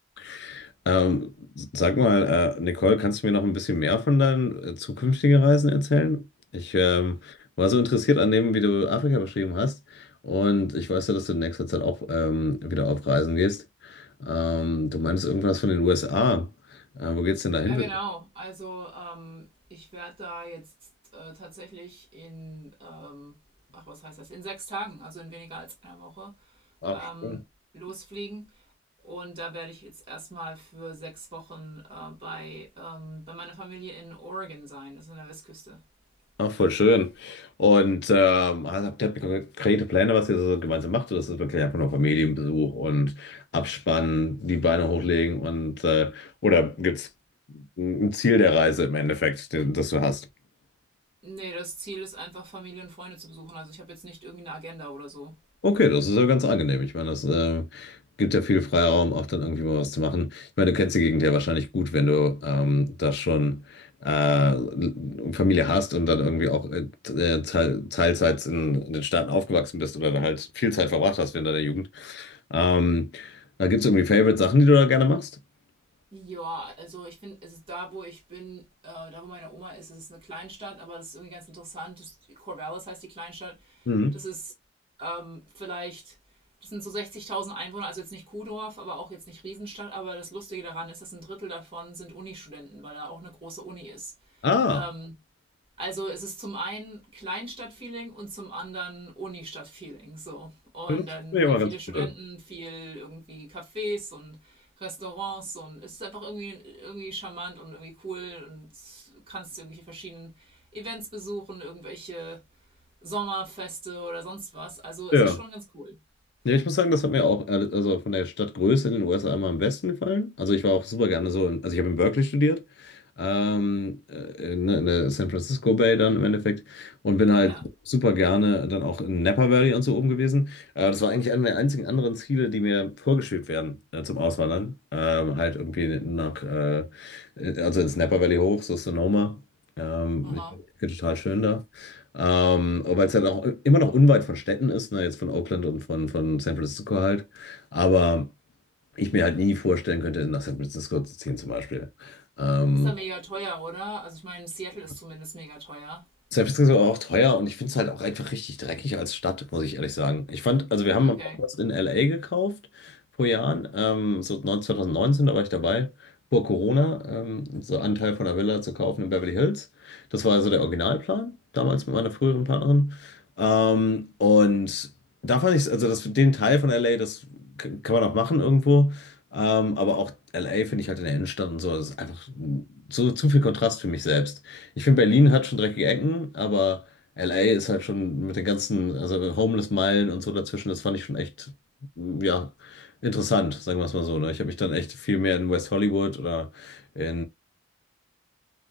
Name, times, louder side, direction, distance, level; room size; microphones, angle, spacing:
voice 1, 0.2-6.3 6.5-16.5 17.0-17.8 26.8-27.4 36.4-47.1 47.5-50.3 55.6-75.3 83.9-84.2 94.4-94.8 100.9-101.0 101.3-102.1 115.1-115.4 116.4-127.5 127.9-139.4 139.8-140.4 140.8-148.3 149.0-152.9 156.3-162.9 163.2-165.9 166.3-174.9 175.2-177.2 177.6-182.6 182.9-186.8 187.2-191.5 192.0-197.2, left 3 dB, 65° left, 0.5 m, -24 dB
voice 2, 17.7-20.7 21.1-23.4 23.7-26.7 26.9-27.4 27.7-28.7 29.0-35.8 51.2-55.4 76.1-84.5 85.0-86.2 86.6-95.2 95.8-112.4 113.0-116.0 127.3-127.7 140.2-140.6 152.7-156.1 161.0-161.4, right 2 dB, 30° right, 1.6 m, -39 dB
3.6 x 2.3 x 2.4 m
head